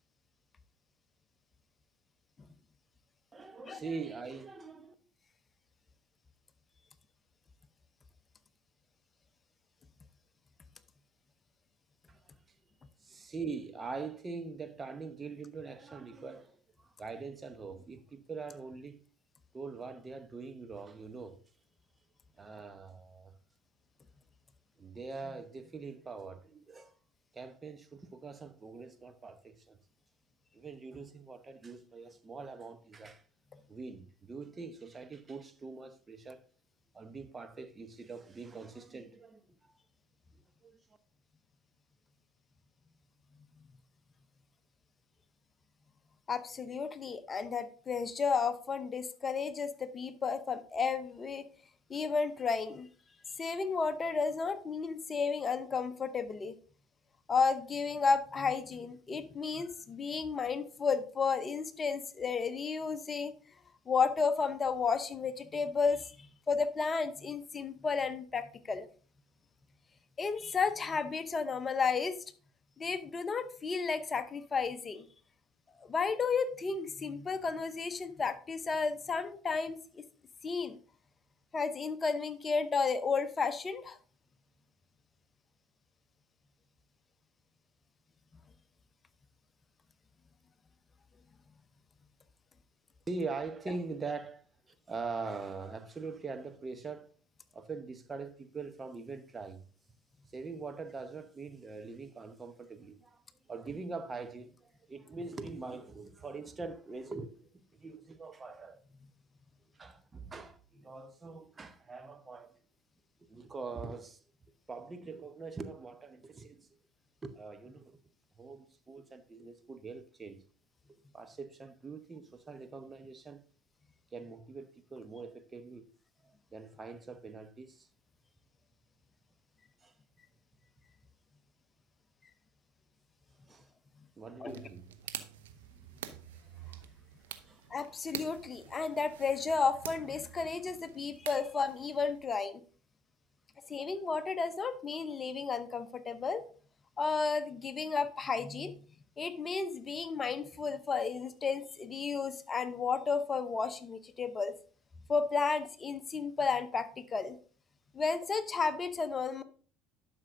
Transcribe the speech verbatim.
See, I see. I think that turning guilt into an action requires guidance and hope. If people are only told what they are doing wrong, you know, uh, they are they feel empowered. Campaigns should focus on progress, not perfections. Even reducing water use by a small amount is a win. Do you think society puts too much pressure on being perfect instead of being consistent? Absolutely, and that pressure often discourages the people from every even trying. Saving water does not mean saving uncomfortably or giving up hygiene. It means being mindful. For instance, uh, reusing water from the washing vegetables for the plants in simple and practical. In such habits are normalized, they do not feel like sacrificing. Why do you think simple conversation practice are sometimes is seen as inconvenient or old fashioned? See, I think that uh, absolutely under pressure often discourage people from even trying. Saving water does not mean uh, living uncomfortably or giving up hygiene. It means being mindful. For instance, raising- reducing of water. It also have a point because public recognition of water efficiency, uh, you know, homes, schools, and business could help change perception. Do you think social recognition can motivate people more effectively than fines or penalties? What do you think? Absolutely, and that pressure often discourages the people from even trying. Saving water does not mean living uncomfortable or giving up hygiene. It means being mindful, for instance, reuse and water for washing vegetables, for plants in simple and practical. When such habits are normal,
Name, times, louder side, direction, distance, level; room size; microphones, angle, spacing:
voice 1, 3.3-4.9 12.1-12.3 13.0-19.0 19.5-21.4 22.4-23.3 24.8-26.9 27.3-29.8 30.5-33.2 33.7-36.4 36.9-39.7 40.6-40.8 93.1-97.1 97.5-99.6 100.3-103.2 103.5-108.8 109.8-112.6 113.3-114.2 114.7-116.7 117.2-118.0 118.4-120.4 120.9-123.4 124.1-125.9 126.2-127.9 129.8-129.9 133.5-133.7 134.2-134.9 136.7-136.8 137.5-137.6 143.6-143.7, right 4 dB, 25° right, 0.9 m, -43 dB
voice 2, 46.3-51.5 51.9-52.9 53.4-56.6 57.3-63.3 63.9-68.9 70.2-72.2 72.8-75.0 75.8-80.0 80.4-80.8 81.5-84.0 134.4-134.5 137.7-142.6 143.7-146.4 147.0-148.7 149.2-154.5 155.1-157.4 157.9-159.4, left 5 dB, 30° left, 0.8 m, -32 dB
sound 1, 134.5-142.2, right 11 dB, 80° right, 0.6 m, -47 dB
11.5 x 6.1 x 2.6 m
hypercardioid pair, 65°, 0 cm